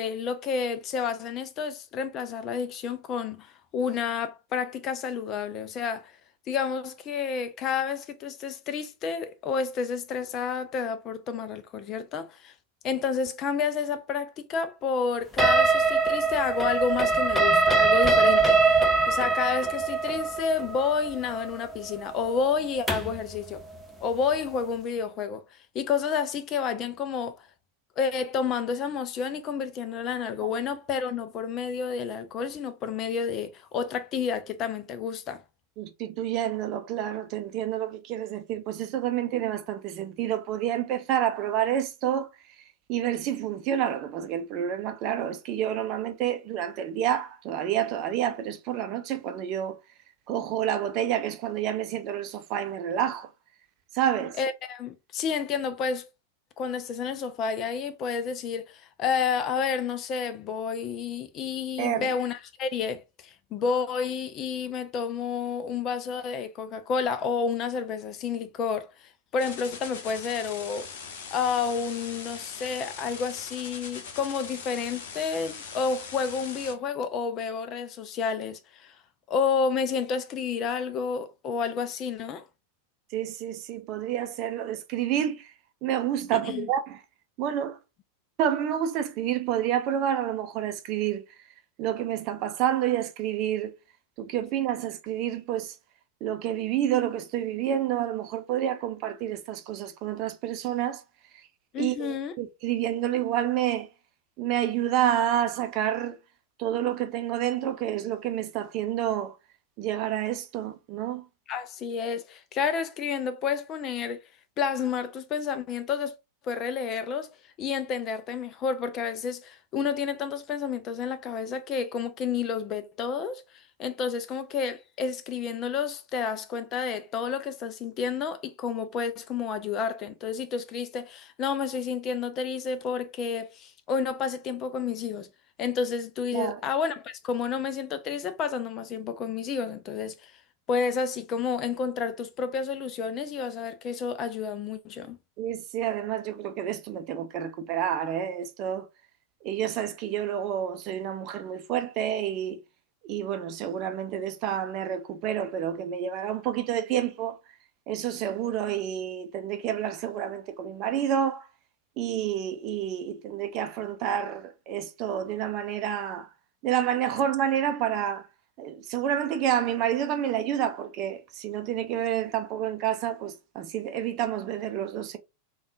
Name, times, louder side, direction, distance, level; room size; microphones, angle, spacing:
voice 1, 0.0-6.1 6.5-12.5 12.8-23.6 24.0-25.4 25.7-27.4 28.0-35.4 54.4-56.1 56.6-70.9 71.3-78.9 79.3-82.4 86.3-86.7 101.7-102.3 111.5-114.2 114.6-116.2 116.4-135.3 135.6-140.3 140.7-145.2, left 6 dB, 35° left, 0.5 m, -30 dB
sound 1, 15.4-23.2, right 3 dB, ahead, 0.7 m, -23 dB
voice 2, 35.8-42.3 42.9-49.8 50.3-53.3 53.9-54.4 61.8-62.1 83.1-85.5 85.8-87.0 87.4-87.8 88.4-91.2 91.8-93.7 94.2-95.8 96.2-101.0 101.8-103.9 104.4-106.2 106.6-109.4 109.8-111.2 136.3-136.6 145.4-148.9 149.4-152.6 153.0-157.4 157.9-161.5 162.0-166.3 166.6-168.3 168.6-175.2, right 10 dB, 40° right, 0.5 m, -29 dB
sound 2, 69.4-76.7, left 5 dB, 55° left, 0.8 m, -41 dB
3.4 x 2.3 x 2.5 m
figure-of-eight pair, 90°, 0 cm